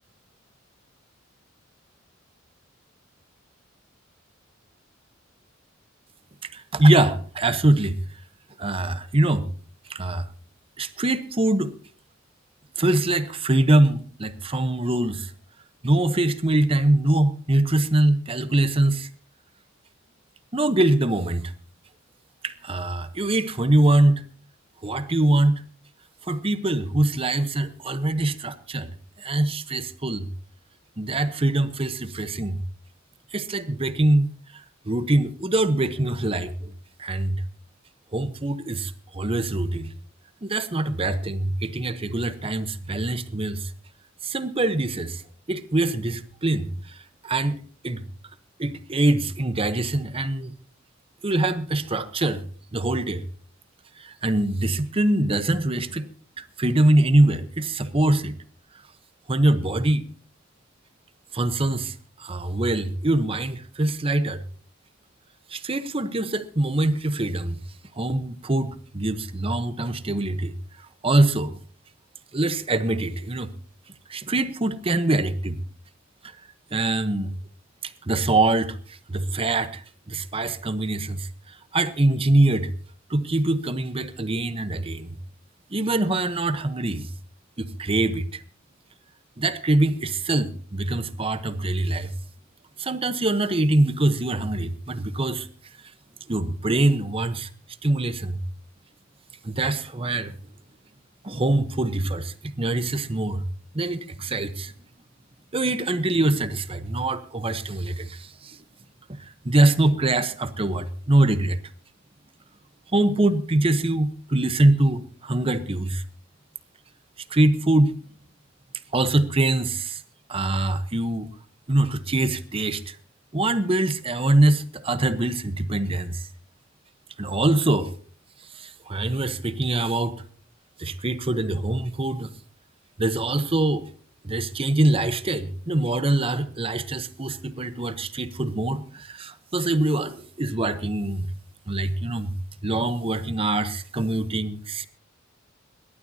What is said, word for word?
Yeah, absolutely. Uh, you know, uh, street food feels like freedom, like from rules. No fixed meal time, no nutritional calculations, no guilt in the moment. Uh, you eat when you want, what you want. For people whose lives are already structured and stressful, that freedom feels refreshing. It's like breaking routine without breaking your life. And home food is always routine. That's not a bad thing. Eating at regular times, balanced meals, simple dishes, it creates discipline and it it aids in digestion and you'll have a structure the whole day. And discipline doesn't restrict freedom in any way, it supports it. When your body functions uh, well, your mind feels lighter. Street food gives that momentary freedom. Home food gives long-term stability. Also, let's admit it, you know, street food can be addictive. And the salt, the fat, the spice combinations are engineered to keep you coming back again and again. Even when you're not hungry, you crave it. That craving itself becomes part of daily life. Sometimes you're not eating because you are hungry, but because your brain wants stimulation. That's where home food differs. It nourishes more than it excites. You eat until you are satisfied, not overstimulated. There's no crash afterward, no regret. Home food teaches you to listen to hunger cues. Street food also trains uh, you, you know, to chase taste. One builds awareness, the other builds independence. And also, when we're speaking about the street food and the home food, there's also there's change in lifestyle. The modern li- lifestyles push people towards street food more because everyone is working like you know long working hours, commuting,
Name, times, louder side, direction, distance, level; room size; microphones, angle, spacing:
voice 1, 6.4-8.0 8.6-9.5 9.9-10.3 10.8-11.8 12.8-15.3 15.8-19.1 20.5-21.5 22.4-24.2 24.8-25.6 26.2-28.9 29.2-30.3 31.0-32.6 33.3-34.3 34.5-36.7 37.0-37.4 38.1-39.9 40.4-43.7 44.2-45.2 45.5-47.0 47.2-48.0 48.6-50.5 51.2-52.4 52.7-53.2 54.0-56.1 56.4-58.4 59.3-60.0 61.3-64.4 65.5-67.6 67.9-70.5 71.0-71.6 72.3-73.5 74.1-75.6 76.2-76.3 76.7-77.3 77.8-82.7 83.1-85.2 85.7-87.1 87.6-88.4 89.4-92.1 92.8-95.5 96.3-97.5 97.8-98.4 99.4-100.4 101.2-103.4 103.7-104.7 105.5-108.6 109.1-111.6 112.9-116.0 117.3-118.0 118.9-120.0 120.3-121.3 121.7-123.0 123.3-126.3 127.2-127.9 128.5-130.2 130.8-132.3 133.0-133.9 134.2-141.3 141.7-142.3 142.6-144.9, right 2 dB, 30° right, 0.9 m, -23 dB
29.5 x 12.0 x 2.8 m
head